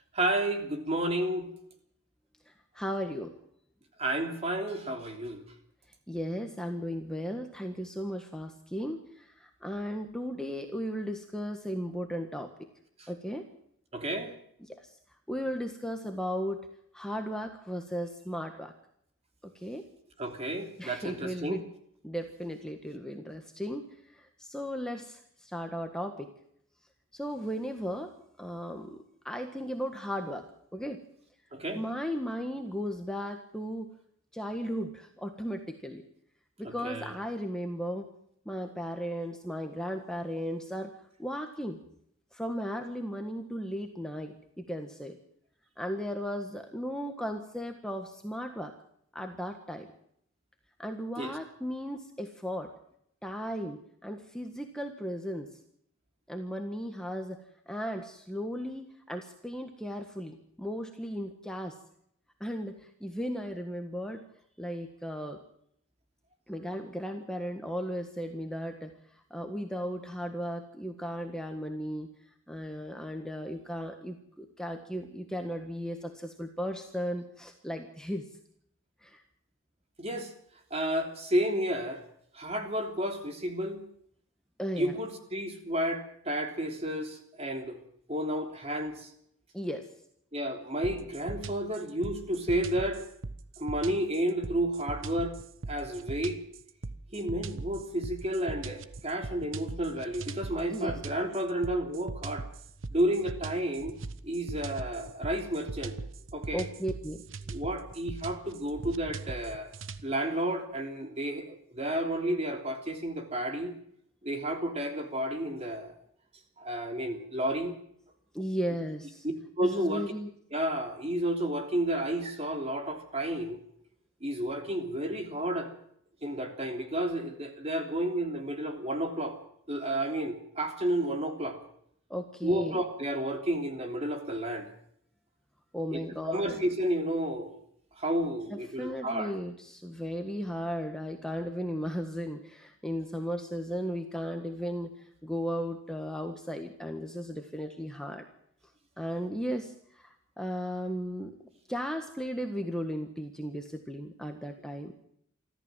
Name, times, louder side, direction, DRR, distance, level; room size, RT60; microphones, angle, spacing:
voice 1, 0.1-1.5 4.0-5.4 13.0-13.1 13.9-14.3 20.2-21.6 31.5-31.8 36.8-37.1 51.2-51.3 80.0-80.3 80.7-82.0 82.3-83.8 84.8-87.8 88.1-89.1 90.3-93.0 93.6-95.4 95.7-96.4 97.1-102.5 102.9-103.9 104.2-106.0 106.3-106.6 107.5-109.7 110.0-113.7 114.2-115.9 116.6-117.8 119.6-120.1 120.5-123.6 124.2-125.7 126.2-129.4 129.7-131.6 132.4-134.7 135.9-137.5 138.0-139.4, right 1 dB, 30° right, 5 dB, 3.2 m, -31 dB
voice 2, 2.5-3.3 6.1-12.5 13.1-13.5 14.6-15.0 15.3-16.6 16.9-18.7 19.4-19.8 20.8-21.6 22.0-26.3 27.1-28.1 28.4-29.0 29.2-30.5 30.7-31.0 31.7-33.9 34.3-36.0 36.6-38.1 38.4-40.9 41.2-41.8 42.3-45.2 45.8-48.7 49.1-49.9 50.8-52.7 53.2-55.6 56.3-57.4 57.7-61.8 62.4-64.2 64.6-65.4 66.5-72.1 72.5-78.2 79.0-79.2 84.6-84.9 89.5-89.9 100.7-101.0 106.5-107.2 118.3-119.2 119.6-120.3 132.1-132.8 135.7-136.6 138.5-148.2 149.0-151.3 151.7-154.9, equal, 5° left, 4 dB, 1.6 m, -36 dB
sound 1, 90.8-110.0, right 3 dB, 70° right, 1.2 m, -40 dB
24.5 x 14.5 x 7.5 m, 0.69 s
head